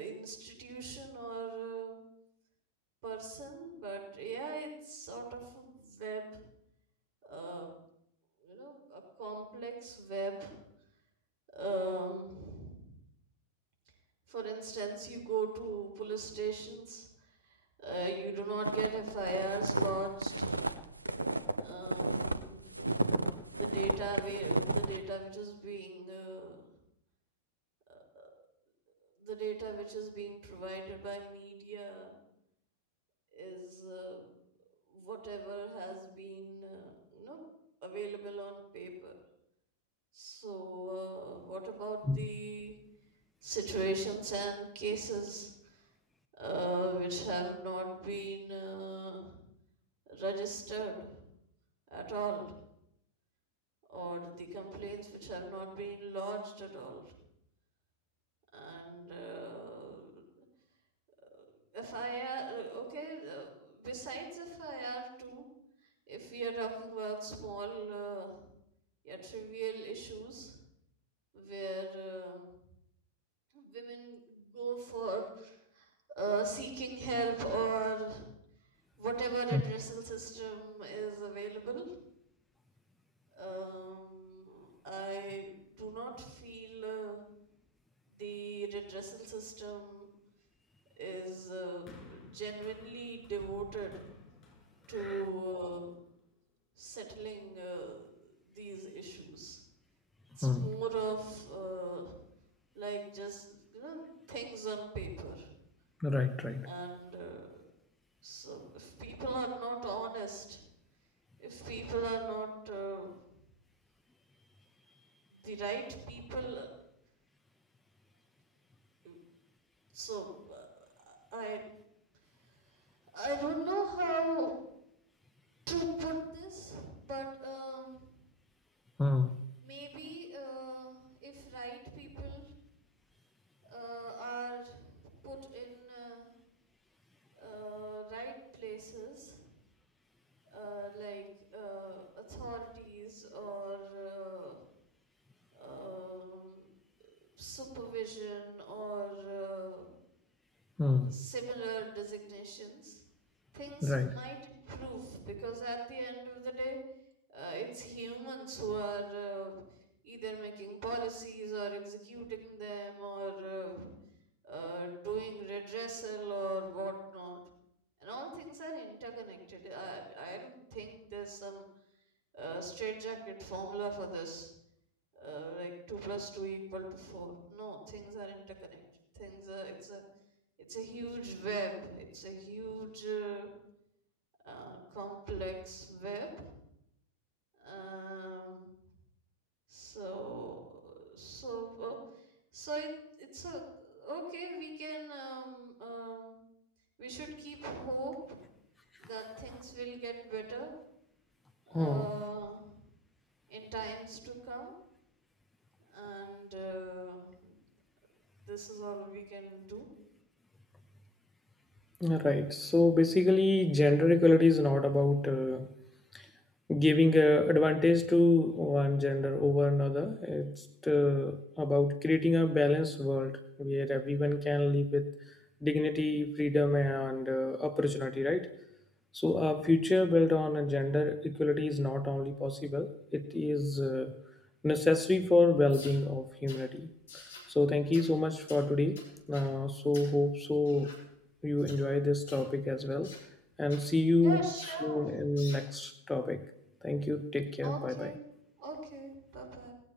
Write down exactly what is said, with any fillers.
institution or a person, but yeah, it's sort of a web, uh, you know, a complex web. Um, for instance, you go to police stations, uh, you do not get F I Rs lodged. Um, the data, the data which is being uh, uh, the data which is being provided by media is uh, whatever has been uh, you know, available on paper. So uh, what about the situations and cases uh, which have not been uh, registered at all, or the complaints which have not been lodged at all? And uh, F I R, okay, uh, besides F I R too, if we are talking about small, uh, yeah, trivial issues where uh, women go for uh, seeking help or whatever redressal system is available, um, I do not feel uh, the redressal system is uh, genuinely devoted to uh, settling uh, these issues. It's mm. more of uh, like just, you know, things on paper. Right, right. And uh, so if people are not honest, if people are not uh, the right people, so uh, I I don't know how to put this, but um, mm. maybe uh, if right people uh, are put in uh, uh, right places, uh, like uh, authorities or uh, um, supervision or uh, hmm. similar designations, things right. might improve, because at the end of the day, uh, it's humans who are uh, either making policies or executing them or uh, uh, doing redressal or whatnot. And all things are interconnected. I, I don't think there's some uh, straitjacket formula for this. Uh, like two plus two equal to four. No, things are interconnected. Things are, it's a, it's a huge web. It's a huge, uh, uh, complex web. Um, so, so, uh, so it, it's a, okay, we can, um, um, we should keep hope that things will get better uh, in times to come. And uh, this is all we can do. Right. So basically, gender equality is not about uh, giving a advantage to one gender over another. It's uh, about creating a balanced world where everyone can live with dignity, freedom, and uh, opportunity. Right. So a future built on a gender equality is not only possible; it is uh, necessary for well-being of humanity. So thank you so much for today. Uh, so hope so you enjoy this topic as well, and see Yeah, you soon sure. in next topic. Thank you. Take care. Bye bye. Okay, okay, bye bye.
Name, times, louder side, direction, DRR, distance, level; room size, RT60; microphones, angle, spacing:
voice 1, 0.0-2.0 3.0-6.4 7.3-7.7 8.4-10.5 11.5-12.8 14.3-17.1 17.4-17.6 17.8-20.5 21.6-22.8 23.5-26.7 27.9-28.3 29.2-32.1 33.3-34.3 34.9-37.4 37.8-39.1 40.1-42.7 43.4-45.9 46.4-49.4 50.1-51.2 51.9-52.6 53.9-57.2 58.5-60.4 61.7-65.5 66.1-68.4 69.0-70.6 71.3-72.5 73.5-75.9 76.2-78.2 79.0-82.0 83.4-87.2 88.1-90.1 91.0-94.1 94.9-96.0 96.8-98.1 98.5-99.6 100.4-102.2 102.7-105.5 106.6-107.5 108.2-110.6 111.4-113.1 115.3-116.7 119.0-119.2 119.9-120.7 121.1-121.6 123.1-124.5 125.7-128.1 129.6-132.5 133.7-136.3 137.4-139.5 140.5-144.6 145.5-146.7 147.4-149.9 151.0-153.0 153.5-156.8 157.3-159.6 160.0-163.9 164.4-167.4 168.0-171.7 172.3-174.5 175.2-178.8 179.1-180.0 180.6-183.5 184.4-186.5 187.6-188.7 189.7-192.3 192.5-192.9 193.2-196.4 197.0-198.4 199.0-200.7 201.7-202.8 203.5-204.7 205.9-207.6 208.5-209.9 244.2-245.0 247.6-248.2 248.6-249.7, right 3 dB, 45° right, 1 dB, 5.7 m, -40 dB
sound 1, 18.6-22.4 22.7-25.0, right 2 dB, 85° right, 0.6 m, -32 dB
sound 2, 91.9-96.2 97.0-97.1, left 3 dB, 30° left, 5.5 m, -55 dB
voice 2, 106.0-106.7 129.0-129.4 150.8-151.2 153.8-154.1 201.7-202.1 212.0-215.7 216.1-216.3 216.7-228.5 229.1-234.1 234.6-239.0 239.3-240.9 241.4-243.1 243.6-244.4 244.8-246.4 246.8-248.1, left 2 dB, 5° left, 8 dB, 0.8 m, -28 dB
sound 3, 235.7-236.0 236.5-236.6 237.1-237.5 237.9-238.1 238.5-238.6 239.0-239.5 239.9-240.2 240.7-241.0 241.6-241.8 242.3-242.5 243.0-243.3 243.7-243.9 244.6-244.9 245.4-245.7, left 3 dB, 65° left, 3.7 m, -48 dB
19.5 x 16.5 x 3.1 m, 0.77 s
figure-of-eight pair, 90°, 0 cm